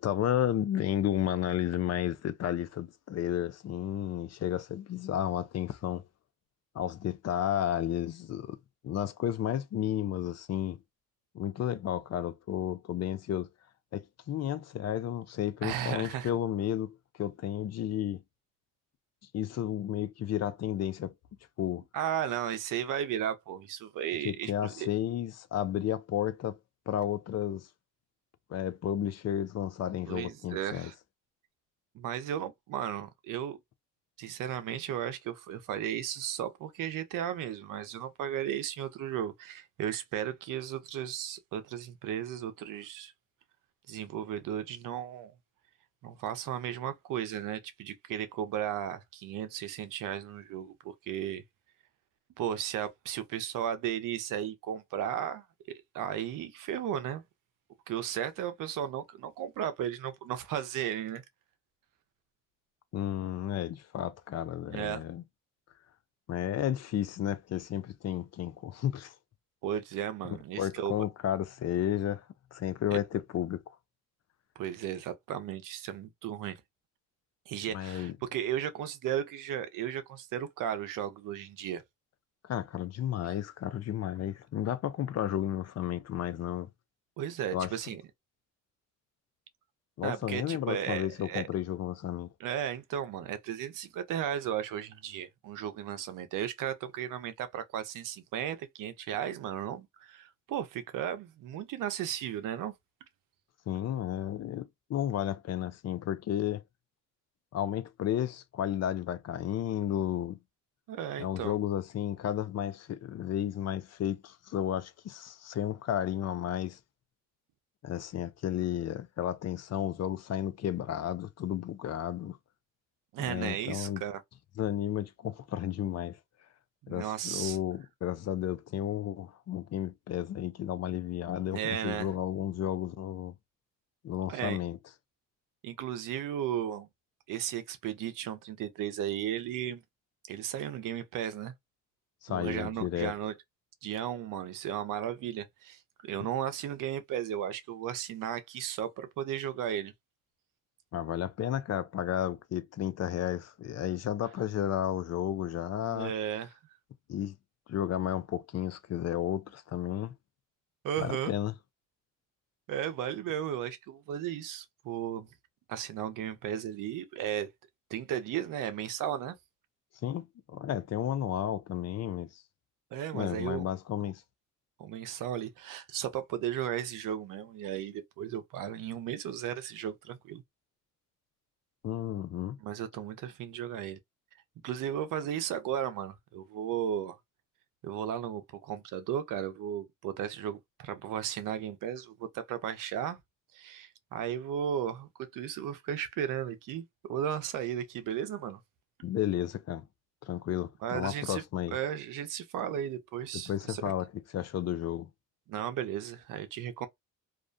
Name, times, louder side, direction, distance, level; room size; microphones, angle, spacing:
voice 1, 0.0-6.0 6.7-8.6 8.8-10.8 11.3-13.5 13.9-18.2 19.3-21.1 21.6-21.8 24.2-26.6 26.9-27.7 28.5-30.9 62.9-65.2 66.3-69.1 70.3-72.2 72.5-73.6 77.7-78.2 82.4-86.7 87.5-87.7 90.0-92.3 103.7-106.6 107.5-110.4 111.2-116.8 117.8-122.4 123.3-124.0 124.6-126.2 126.9-133.3 134.0-134.8 142.2-143.1 150.9-156.1 157.1-157.3 157.7-160.1 161.0-161.5 170.0-172.4 173.1-174.2 181.8-182.6 199.0-199.8 200.3-201.8 203.3-204.1 204.3-205.1, left 11 dB, 55° left, 0.4 m, -32 dB
voice 2, 15.6-16.3 21.9-24.9 30.1-30.9 31.9-33.6 34.2-43.1 43.9-45.3 46.0-51.4 52.4-55.4 55.9-57.2 57.9-61.2 64.7-65.0 69.6-70.9 72.9-73.0 74.6-76.6 77.5-81.8 87.2-88.0 90.0-91.5 92.4-102.7 110.9-111.6 123.1-124.2 126.8-127.6 131.5-132.1 134.3-134.6 135.6-136.9 137.3-139.8 140.3-141.5 142.3-143.3 143.8-149.9 155.8-156.5 160.8-161.3 162.7-165.3 165.7-167.5 167.9-169.4 172.9-173.7 174.0-174.1 174.8-180.4 182.6-184.0 184.6-187.2 187.8-193.2 193.5-198.6 200.8-201.4 201.7-203.9 205.5-206.9, right 10 dB, 75° right, 0.6 m, -35 dB
2.4 x 2.1 x 2.4 m
cardioid pair, 70°, 32 cm